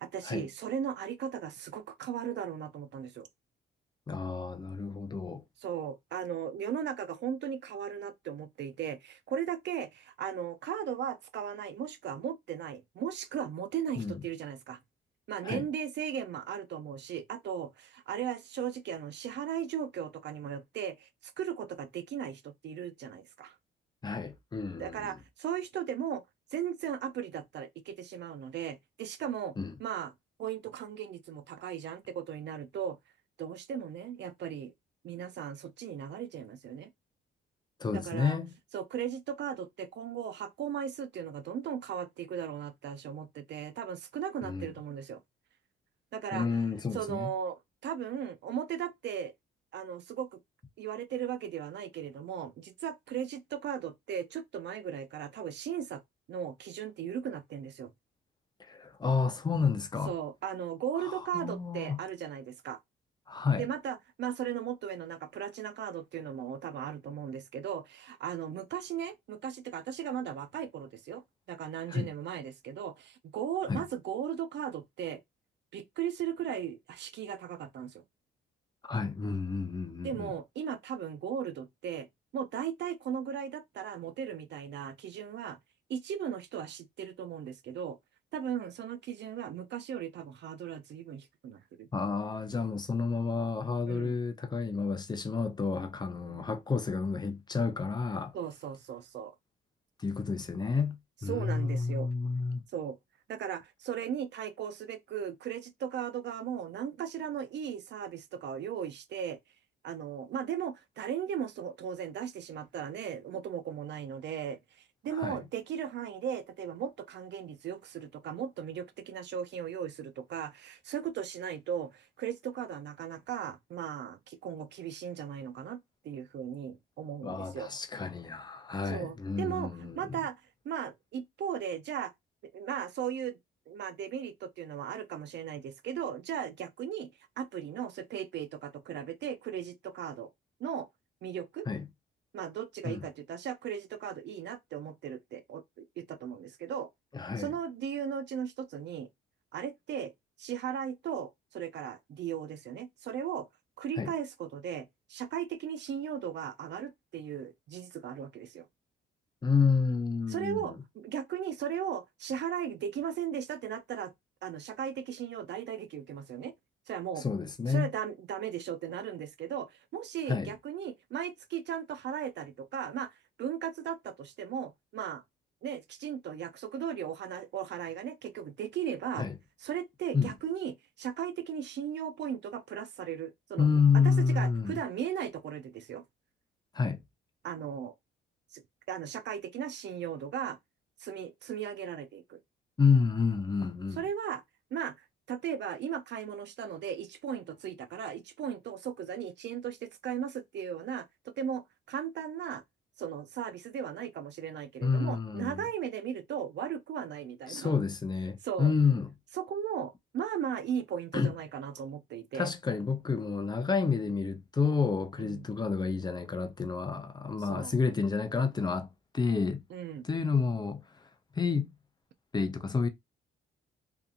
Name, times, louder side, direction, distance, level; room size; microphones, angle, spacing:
voice 1, 0.0-3.3 5.6-14.8 15.3-23.5 24.8-26.2 26.5-29.5 29.8-30.1 30.4-33.0 33.4-34.7 35.0-36.9 37.9-38.4 38.7-45.2 46.1-46.5 46.9-49.3 49.7-50.4 50.8-56.0 56.3-57.9 60.1-62.8 63.6-71.2 71.5-75.2 75.7-78.0 80.0-82.1 82.3-85.6 85.9-88.0 88.3-91.9 93.9-94.2 96.2-96.4 98.3-99.3 101.3-102.1 102.7-103.0 103.3-109.4 109.8-114.6 115.0-127.7 128.9-130.4 130.7-132.1 132.5-133.4 133.7-137.1 137.4-140.3 140.6-140.9 141.2-141.7 142.3-146.9 147.4-149.1 149.5-150.1 150.4-153.5 153.8-158.7 160.3-164.1 164.4-166.5 166.9-167.2 167.7-175.2 175.6-179.3 179.6-186.0 187.4-187.9 188.5-188.6 188.9-190.6 191.0-192.4 194.0-194.4 194.7-194.9 195.3-202.6 203.0-207.8 208.4-208.7 209.4-212.5 215.2-215.5 217.4-217.7 219.7-220.0, right 9 dB, 60° right, 0.5 m, -37 dB
voice 2, 4.1-5.4 14.0-14.2 15.4-15.7 24.0-25.2 29.6-29.7 37.8-38.5 44.4-44.7 46.3-47.3 58.6-60.1 61.3-62.0 63.3-63.7 71.9-72.1 73.7-73.8 78.8-80.3 91.9-98.3 100.0-102.6 115.2-115.4 127.2-130.2 141.7-141.8 142.8-143.1 147.1-147.5 154.0-154.1 159.4-160.8 167.2-167.9 170.3-170.5 179.2-179.3 180.1-180.3 183.6-184.8 186.7-187.0 192.8-194.0 204.8-205.6 207.5-209.1 211.1-211.3 212.3-218.9 219.1-219.6 220.0-221.1 221.3-221.7 222.3-222.9, left 5 dB, 20° left, 0.5 m, -30 dB
2.7 x 2.4 x 2.3 m
cardioid pair, 90°, 20 cm